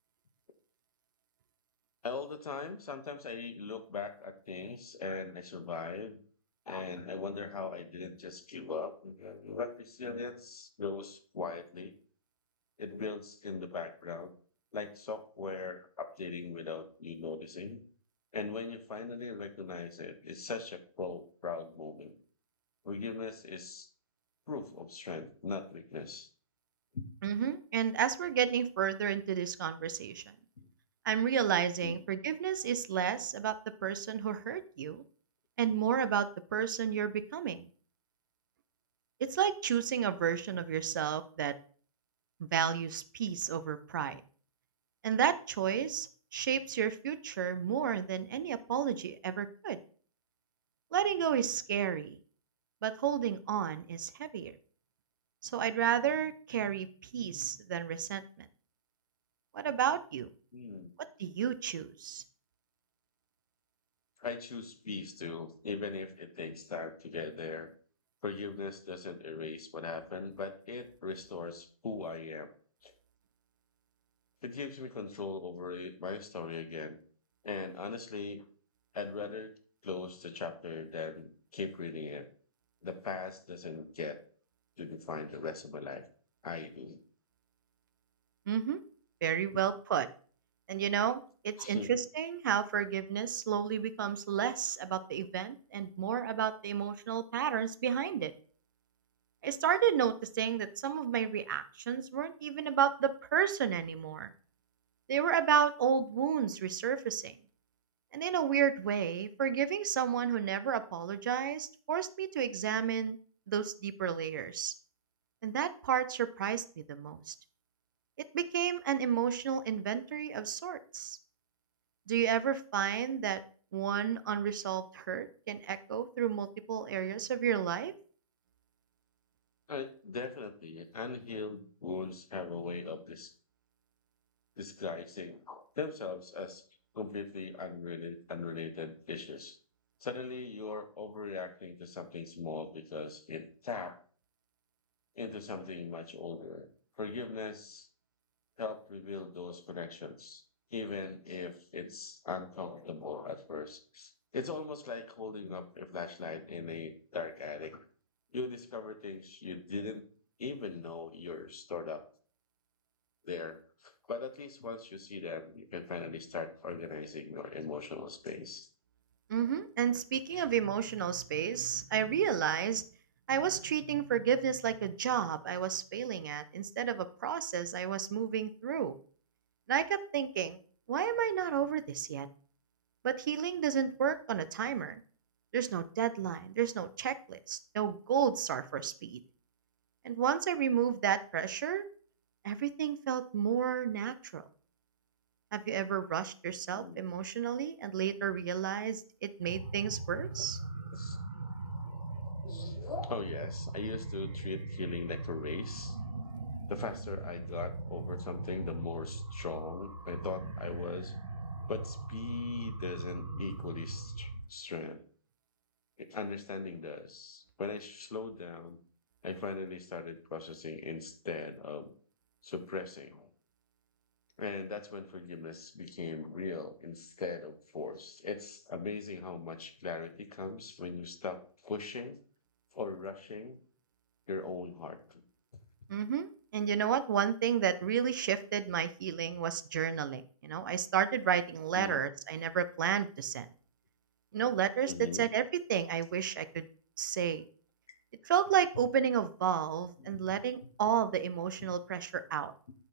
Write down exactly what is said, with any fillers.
All the time, sometimes I look back at things and I survive and I wonder how I didn't just give up. But resilience grows quietly. It builds in the background, like software updating without you noticing. And when you finally recognize it, it's such a pro- proud moment. Forgiveness is proof of strength, not weakness. Hmm. And as we're getting further into this conversation, I'm realizing forgiveness is less about the person who hurt you and more about the person you're becoming. It's like choosing a version of yourself that values peace over pride. And that choice shapes your future more than any apology ever could. Letting go is scary, but holding on is heavier. So I'd rather carry peace than resentment. What about you? Hmm. What do you choose? I choose peace too, even if it takes time to get there. Forgiveness doesn't erase what happened, but it restores who I am. It gives me control over it- my story again. And honestly, I'd rather close the chapter than keep reading it. The past doesn't get to define the rest of my life. I do. Mm-hmm. Very well put. And you know, it's interesting how forgiveness slowly becomes less about the event and more about the emotional patterns behind it. I started noticing that some of my reactions weren't even about the person anymore. They were about old wounds resurfacing. And in a weird way, forgiving someone who never apologized forced me to examine those deeper layers. And that part surprised me the most. It became an emotional inventory of sorts. Do you ever find that one unresolved hurt can echo through multiple areas of your life? Uh, definitely, unhealed wounds have a way of dis- disguising themselves as completely unrelated, unrelated issues. Suddenly, you're overreacting to something small because it tapped into something much older. Forgiveness helped reveal those connections, even if it's uncomfortable at first. It's almost like holding up a flashlight in a dark attic. You discover things you didn't even know you're stored up there. But at least once you see them, you can finally start organizing your emotional space. Mm-hmm. And speaking of emotional space, I realized I was treating forgiveness like a job I was failing at instead of a process I was moving through. And I kept thinking, why am I not over this yet? But healing doesn't work on a timer. There's no deadline, there's no checklist, no gold star for speed. And once I removed that pressure, everything felt more natural. Have you ever rushed yourself emotionally and later realized it made things worse? Oh, yes. I used to treat healing like a race. The faster I got over something, the more strong I thought I was. But speed doesn't equally st- strength. Understanding does. When I slowed down, I finally started processing instead of suppressing. And that's when forgiveness became real instead of forced. It's amazing how much clarity comes when you stop pushing or rushing your own heart. Mm-hmm. And you know what? One thing that really shifted my healing was journaling. You know, I started writing Mm, letters I never planned to send. You know, letters that said mhm. everything I wish I could say. It felt like opening a valve and letting all the emotional pressure out.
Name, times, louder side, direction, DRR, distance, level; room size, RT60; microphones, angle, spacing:
voice 1, 2.0-6.2 6.7-11.9 12.8-14.3 14.7-17.8 18.3-22.1 22.8-23.9 24.5-26.3 26.9-27.1 30.6-30.7 31.8-32.0 60.5-60.9 64.2-67.7 68.2-72.5 72.8-72.9 74.4-77.0 77.4-78.4 78.9-79.6 79.8-82.3 82.8-84.2 84.8-86.0 86.4-87.0 89.5-89.6 91.6-91.9 129.7-133.3 134.6-136.6 136.9-139.6 140.0-144.0 145.2-146.7 147.0-147.9 148.6-150.4 150.7-157.8 158.3-160.0 160.4-162.1 163.2-168.7 170.3-170.4 196.7-197.0 198.0-198.1 200.9-201.2 202.4-206.0 206.7-211.1 211.7-215.0 216.0-218.8 219.2-222.0 222.4-223.3 224.4-232.2 232.7-233.6 234.3-235.2 241.7-242.0 244.9-245.3 250.0-250.4 251.6-251.7, left 4 dB, 80° left, 9 dB, 1.4 m, -40 dB
voice 2, 27.2-30.3 31.0-33.6 33.8-35.0 35.6-37.7 39.2-41.6 42.4-44.2 45.0-49.8 50.9-52.2 52.8-54.6 55.4-56.9 57.1-58.5 59.5-60.3 61.2-62.2 88.5-88.8 89.2-90.1 90.7-98.3 99.4-104.3 105.1-107.4 108.1-113.2 113.5-114.7 115.4-117.3 118.2-121.2 122.1-123.4 123.7-127.9 169.3-172.8 173.3-179.0 179.7-180.6 180.9-182.3 183.0-185.0 185.5-189.2 190.0-191.8 192.4-194.4 195.5-200.6 235.9-243.5 244.3-246.6 247.0-247.5 248.2-252.5, right 8 dB, 35° right, 13 dB, 0.5 m, -32 dB
sound 1, 199.4-214.4, right 2 dB, 90° right, 2.6 m, -39 dB
11.5 x 4.2 x 4.1 m, 0.43 s
hypercardioid pair, 160°, 19 cm